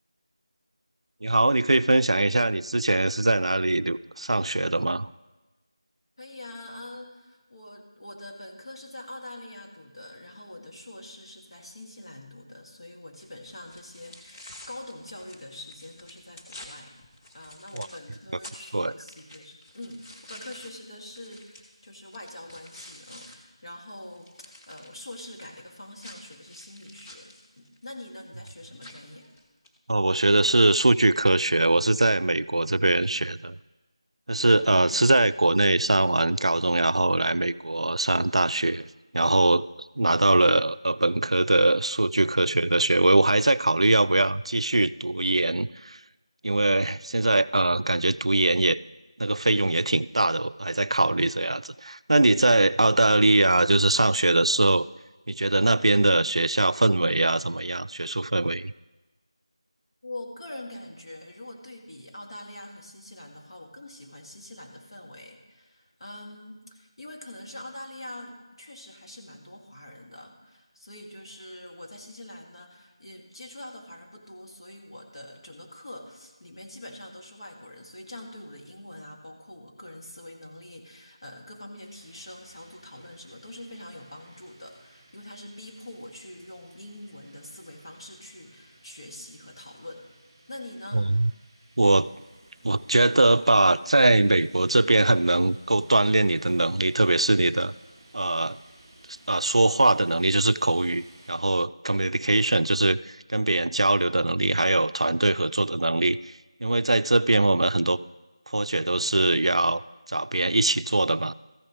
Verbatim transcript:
你好，你可以分享一下你之前是在哪里留上学的吗？可以啊，啊，我我的本科是在澳大利亚读的，然后我的硕士是在新西兰读的，所以我基本上这些高等教育的时间都是在国外。啊，那我哇，本科不错哎。学习的是，嗯，本科学习的是就是外交关系啊，然后呃，我硕士改了一个方向，学的是心理学。嗯，那你呢？你在学什么专业？哦，我学的是数据科学，我是在美国这边学的，但是呃是在国内上完高中，然后来美国上大学，然后拿到了呃本科的数据科学的学位。我还在考虑要不要继续读研，因为现在呃感觉读研也那个费用也挺大的，我还在考虑这样子。那你在澳大利亚就是上学的时候，你觉得那边的学校氛围啊怎么样？学术氛围？我个人感觉，如果对比澳大利亚和新西兰的话，我更喜欢新西兰的氛围。嗯，因为可能是澳大利亚确实还是蛮多华人的，所以就是我在新西兰呢，也接触到的华人不多，所以我的整个课里面基本上都是外国人，所以这样对我的英文啊，包括我个人思维能力，呃，各方面的提升、小组讨论什么都是非常有帮助的。因为它是逼迫我去用英文的思维方式去学习和讨论。那你呢？我我觉得吧，在美国这边很能够锻炼你的能力，特别是你的呃呃说话的能力，就是口语，然后 communication 就是跟别人交流的能力，还有团队合作的能力。因为在这边我们很多 project 都是要找别人一起做的嘛，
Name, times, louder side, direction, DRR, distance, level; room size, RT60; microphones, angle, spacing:
voice 1, 1.2-5.1 17.7-17.9 18.7-18.9 29.9-33.6 34.3-38.9 39.1-46.0 46.4-48.8 49.2-54.9 55.3-58.7 90.9-91.3 91.8-92.1 92.6-97.7 98.1-98.6 99.3-106.3 106.6-108.0 108.5-109.8 110.1-111.3, right 2 dB, 90° right, 15 dB, 0.3 m, -22 dB
voice 2, 6.2-17.0 17.3-29.3 60.0-90.0 90.5-91.1, left 1 dB, 55° left, 0 dB, 2.0 m, -44 dB
sound 1, 13.2-23.4 23.7-29.8, left 1 dB, 5° left, 0.4 m, -49 dB
sound 2, 81.8-101.3, right 1 dB, 10° right, 2.4 m, -56 dB
13.5 x 6.8 x 4.9 m, 1.1 s
figure-of-eight pair, 175°, 3 cm